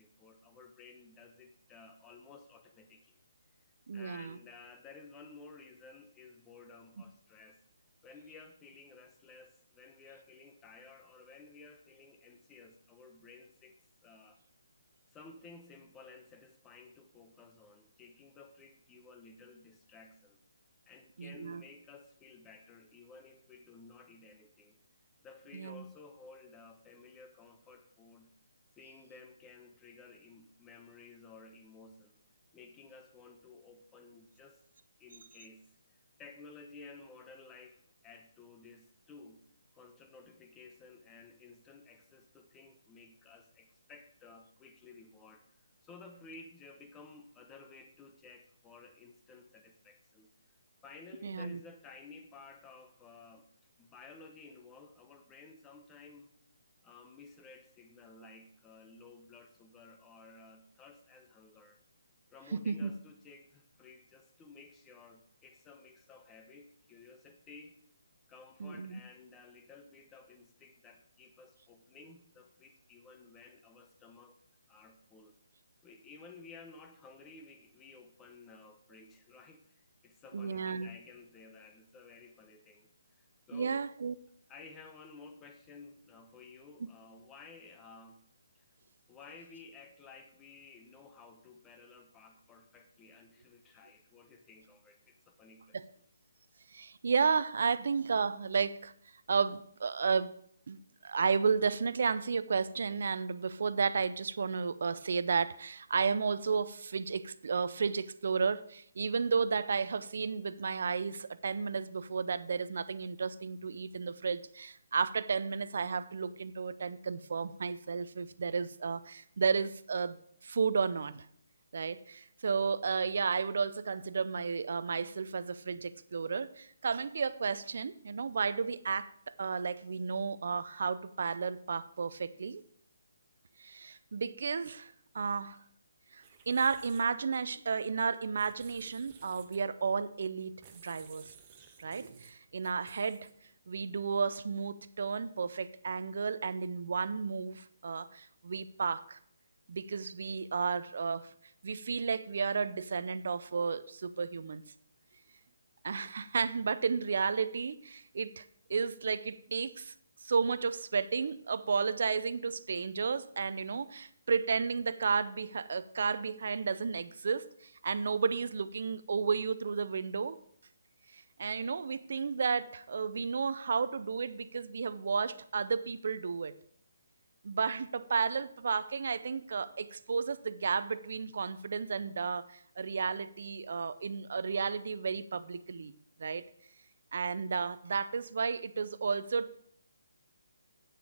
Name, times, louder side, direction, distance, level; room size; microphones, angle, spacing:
voice 1, 0.0-3.2 3.9-7.6 8.0-14.4 15.1-20.4 20.9-24.8 25.2-28.3 28.8-32.2 32.5-34.6 35.0-39.4 39.7-45.5 45.8-50.3 50.8-53.5 53.8-56.3 56.8-61.8 62.3-67.8 68.3-74.4 74.7-75.4 75.8-82.9 83.2-83.9 84.5-88.3 88.5-88.6 89.1-95.8, left 4 dB, 15° left, 1.0 m, -55 dB
voice 2, 3.9-4.4 21.2-21.6 25.5-25.8 51.2-51.6 62.5-62.9 68.6-69.0 80.3-80.9 83.5-84.1 95.7-95.9 96.7-98.9 99.3-100.4 100.7-100.8 101.0-120.2 120.4-121.3 121.7-132.6 133.6-135.6 136.1-141.3 141.8-143.3 143.7-149.2 149.7-151.3 151.6-154.6 155.8-159.9 160.2-170.4 171.1-176.6 177.4-185.9 186.2-186.5 187.1-189.7, right 5 dB, 60° right, 0.5 m, -33 dB
sound 1, 136.1-143.5, right 7 dB, 30° right, 1.1 m, -58 dB
9.1 x 6.9 x 4.9 m
figure-of-eight pair, 145°, 0 cm